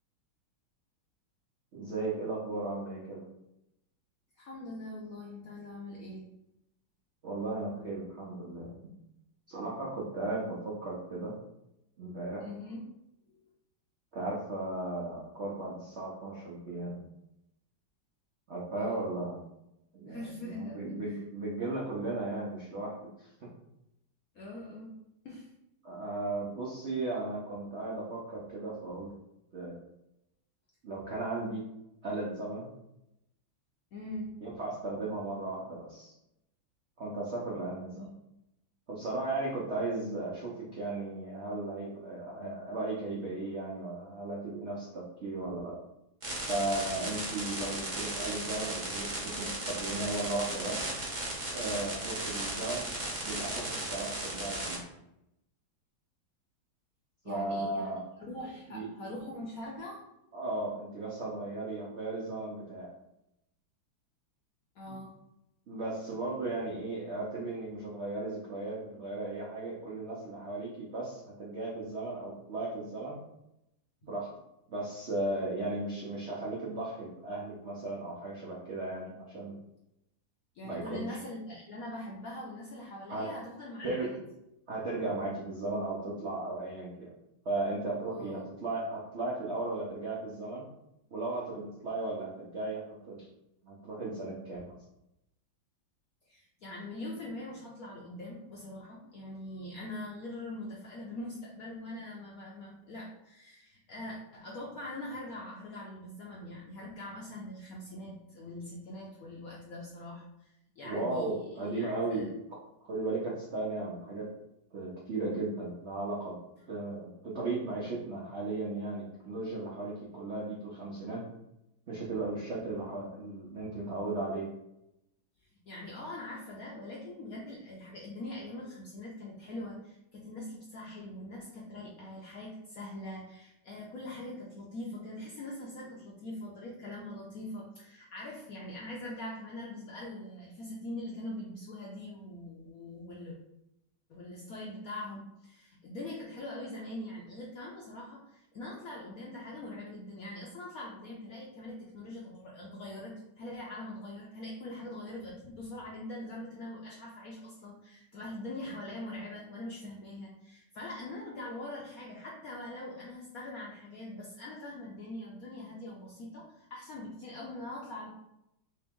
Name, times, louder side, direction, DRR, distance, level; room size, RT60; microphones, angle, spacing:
voice 1, 1.7-3.2 7.2-8.9 9.5-11.3 12.0-12.4 14.1-17.0 18.5-19.4 19.9-23.3 25.8-29.1 29.5-29.8 30.8-31.6 32.0-32.7 34.4-36.1 37.0-38.1 38.9-45.8 46.5-50.9 51.5-52.9 53.2-54.8 57.2-58.0 58.7-58.9 60.3-62.9 64.9-65.0 65.7-73.2 74.0-74.3 74.7-79.5 80.6-81.2 83.1-83.3 83.8-84.1 84.7-87.1 87.4-90.6 91.1-93.3 93.6-94.7 110.8-114.3 114.7-116.4 116.7-121.2 121.9-124.5, right 2 dB, 80° right, -4 dB, 0.6 m, -36 dB
voice 2, 4.4-6.3 12.4-12.8 18.8-19.1 20.1-21.2 24.3-24.9 25.2-25.5 33.9-34.4 38.0-38.1 57.2-60.0 64.8-65.1 80.5-84.2 88.1-88.4 96.3-112.2 125.7-143.4 144.1-168.1, left 1 dB, 75° left, -3 dB, 0.8 m, -43 dB
sound 1, 46.2-54.8, right 1 dB, 35° right, 0.7 m, -36 dB
3.4 x 2.9 x 3.5 m, 0.85 s
omnidirectional pair, 2.2 m